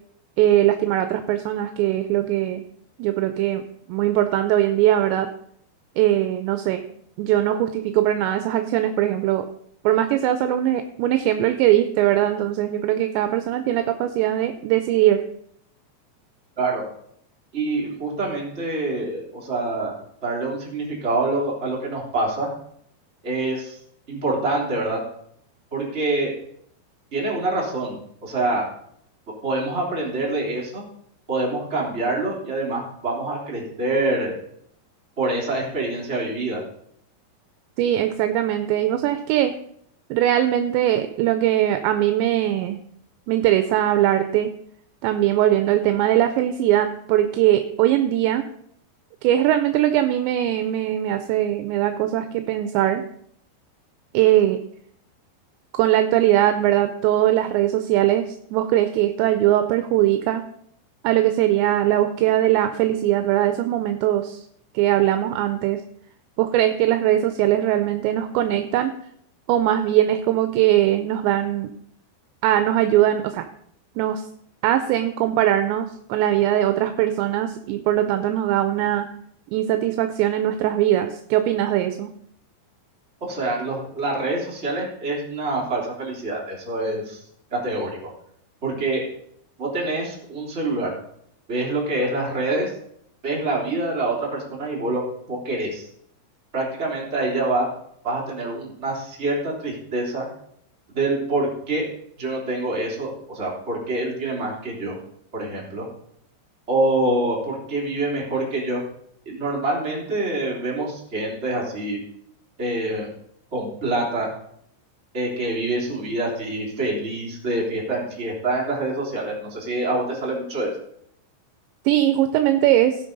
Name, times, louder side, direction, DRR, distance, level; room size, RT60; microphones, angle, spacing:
voice 1, 0.4-2.6 3.0-5.3 6.0-6.8 7.2-9.5 9.8-15.2 37.8-39.5 40.1-42.8 43.3-44.5 45.0-48.5 49.2-53.0 54.1-54.6 55.7-60.4 61.0-64.4 64.7-65.8 66.4-68.9 69.5-71.7 72.4-73.5 74.0-74.2 74.6-79.1 79.5-82.1 121.9-123.0, right 13 dB, 85° right, 8 dB, 2.9 m, -20 dB
voice 2, 17.5-20.0 20.2-22.5 23.2-23.8 24.1-25.0 25.7-26.3 27.1-28.7 29.4-30.8 31.3-34.3 35.2-36.6 83.2-87.2 87.5-87.9 88.6-89.0 89.6-90.9 91.5-92.7 93.2-95.0 95.3-95.9 96.5-97.7 98.0-100.2 100.9-101.9 102.2-105.0 105.3-105.8 106.7-108.8 109.2-112.0 112.6-113.1 113.5-114.3 115.1-120.7, right 2 dB, 15° right, -4 dB, 3.2 m, -26 dB
16.5 x 6.2 x 5.3 m, 0.70 s
omnidirectional pair, 5.2 m